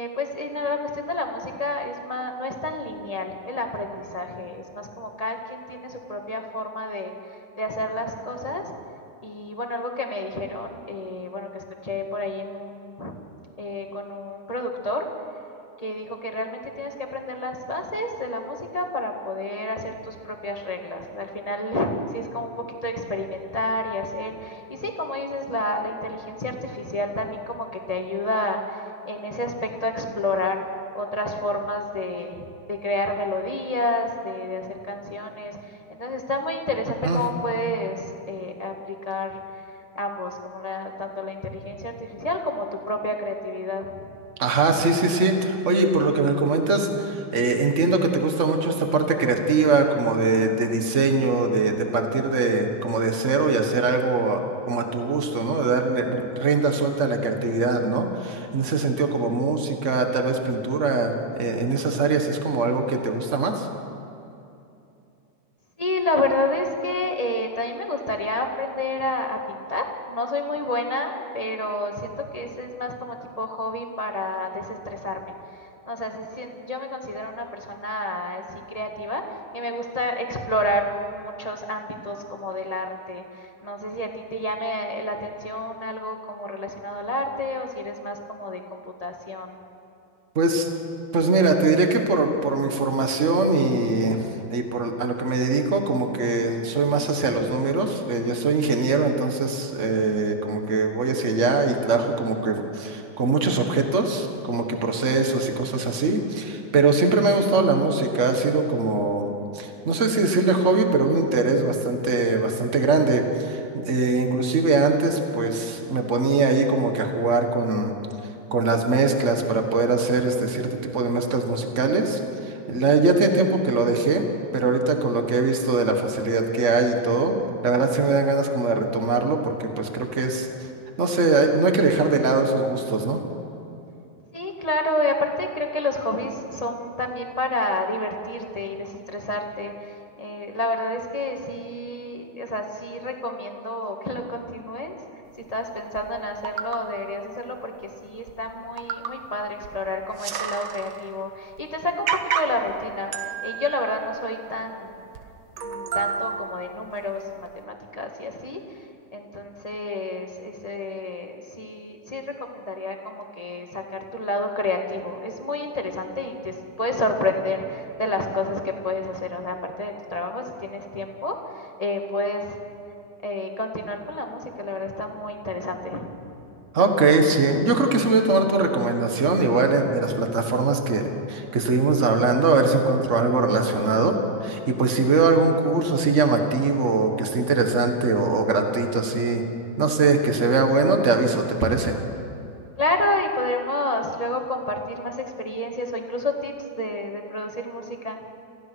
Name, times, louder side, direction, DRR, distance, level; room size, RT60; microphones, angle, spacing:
voice 1, 0.0-7.1 7.6-8.7 9.2-13.1 13.6-15.1 15.8-22.5 22.8-29.5 29.8-30.6 30.9-35.6 35.9-38.7 39.1-39.4 40.0-44.1 65.8-75.2 75.9-79.2 79.5-89.6 134.3-139.7 140.2-145.0 145.5-147.7 148.0-152.1 152.3-153.1 153.4-155.1 155.6-158.6 159.1-172.6 173.2-176.2 192.8-198.2, left 1 dB, 20° left, 3 dB, 1.7 m, -29 dB
voice 2, 44.4-54.4 54.7-61.1 61.4-63.7 90.4-90.7 91.1-109.3 109.5-117.9 118.5-124.2 124.5-127.4 127.6-130.5 131.0-133.2 176.7-189.4 189.8-191.9, right 3 dB, 35° right, 5 dB, 1.8 m, -22 dB
sound 1, 146.0-146.1 146.4-146.8 147.8-147.9 148.3-148.4 148.8-149.3 149.6-149.7 150.0-151.1 151.5-151.6 152.1-152.7 153.1-154.7 155.2-155.3 155.6-156.9 157.5-157.6, right 7 dB, 70° right, 1.8 m, -30 dB
30.0 x 15.5 x 6.2 m, 2.7 s
omnidirectional pair, 2.3 m